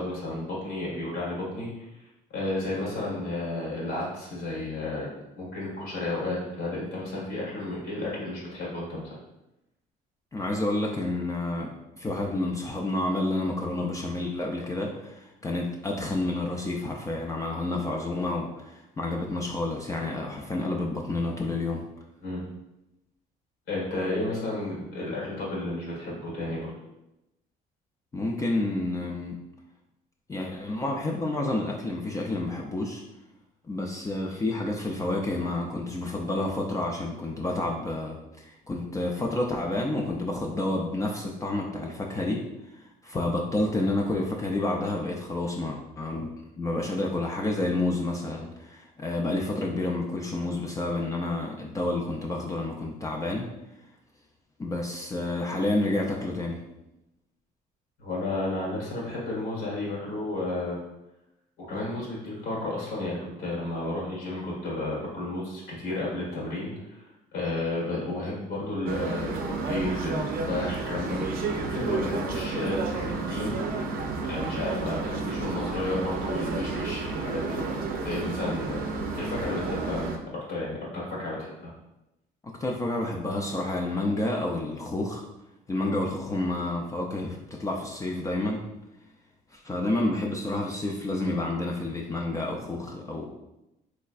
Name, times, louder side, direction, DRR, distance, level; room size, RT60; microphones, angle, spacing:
voice 1, 0.0-1.9 2.3-5.1 5.4-9.2 22.2-22.4 23.7-26.7 58.0-60.8 61.6-67.0 67.3-73.5 74.2-78.9 79.1-80.1 80.5-81.7, left 2 dB, 85° left, -5 dB, 1.4 m, -32 dB
voice 2, 10.3-21.8 28.1-29.3 30.3-33.0 33.7-42.4 42.7-46.3 46.6-53.5 54.6-56.6 82.4-85.2 85.7-88.6 89.5-93.3, left 2 dB, 20° left, -1 dB, 0.4 m, -29 dB
sound 1, 68.9-80.2, right 4 dB, 60° right, 0.5 m, -31 dB
3.4 x 3.2 x 2.4 m, 0.91 s
cardioid pair, 110°, 17 cm